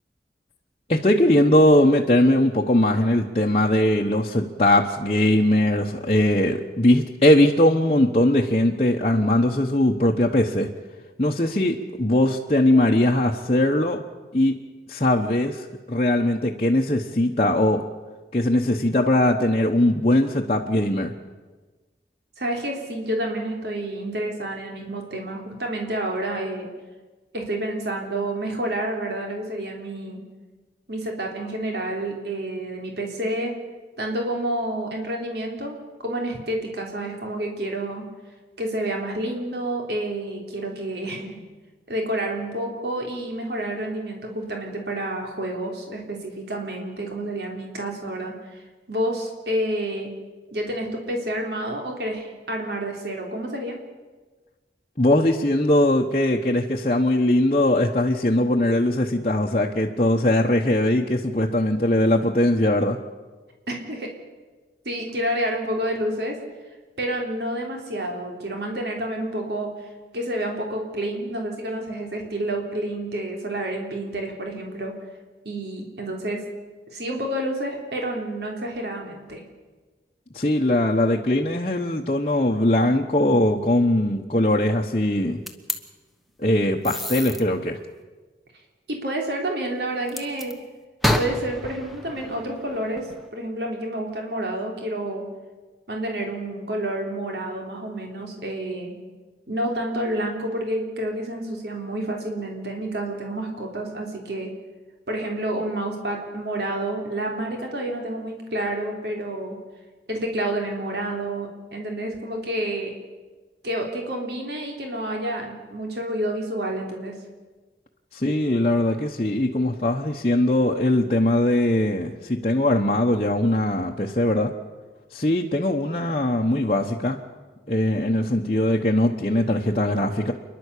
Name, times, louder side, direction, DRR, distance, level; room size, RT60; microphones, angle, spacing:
voice 1, 0.9-10.7 11.2-14.0 14.3-14.6 14.9-17.8 18.3-21.1 55.0-63.0 80.3-85.4 86.4-87.8 118.1-124.5 125.1-127.2 127.7-130.3, left 1 dB, 35° left, -1 dB, 1.0 m, -20 dB
voice 2, 22.4-26.7 27.3-30.2 30.9-33.5 34.0-35.8 36.0-38.0 38.6-41.4 41.9-48.6 48.9-50.1 50.5-53.8 63.7-64.1 64.8-66.4 67.0-74.9 75.4-76.4 76.9-79.4 88.9-90.6 91.1-95.2 95.9-99.0 99.5-104.5 105.1-109.6 110.1-112.9 113.6-117.1, right 1 dB, 70° right, 1 dB, 3.4 m, -29 dB
sound 1, 85.5-85.8 86.8-87.4 90.1-90.5 91.0-93.3, left 1 dB, ahead, 1.1 m, -28 dB
28.5 x 11.0 x 8.3 m, 1.3 s
head